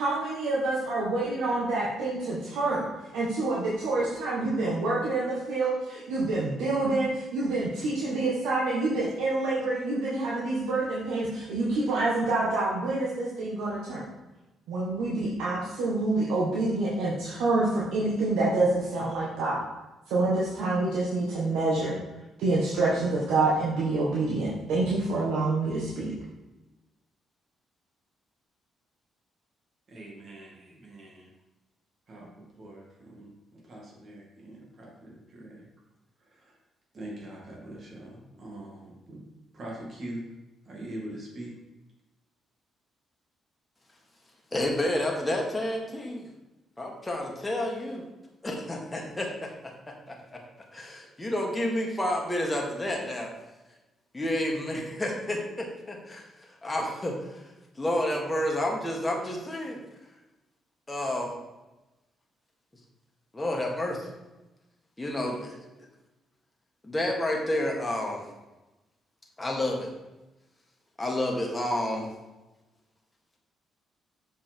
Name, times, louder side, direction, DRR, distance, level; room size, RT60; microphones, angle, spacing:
voice 1, 0.0-14.1 14.7-19.6 20.1-22.0 22.4-26.1, right 2 dB, 90° right, -6 dB, 1.4 m, -27 dB
voice 2, 29.9-31.3 32.1-35.7 36.2-36.6 36.9-39.3 39.5-40.3 40.7-41.6, right 1 dB, 50° right, -2 dB, 2.2 m, -43 dB
voice 3, 44.5-46.3 46.8-48.0 48.4-49.7 50.1-50.4 50.7-53.3 54.1-57.4 57.8-59.8 60.9-61.3 63.3-64.1 65.0-65.6 66.8-68.3 69.4-69.9 71.0-72.1, left 1 dB, 15° left, 0 dB, 1.8 m, -30 dB
7.3 x 5.0 x 4.5 m, 1.1 s
cardioid pair, 90°, 0 cm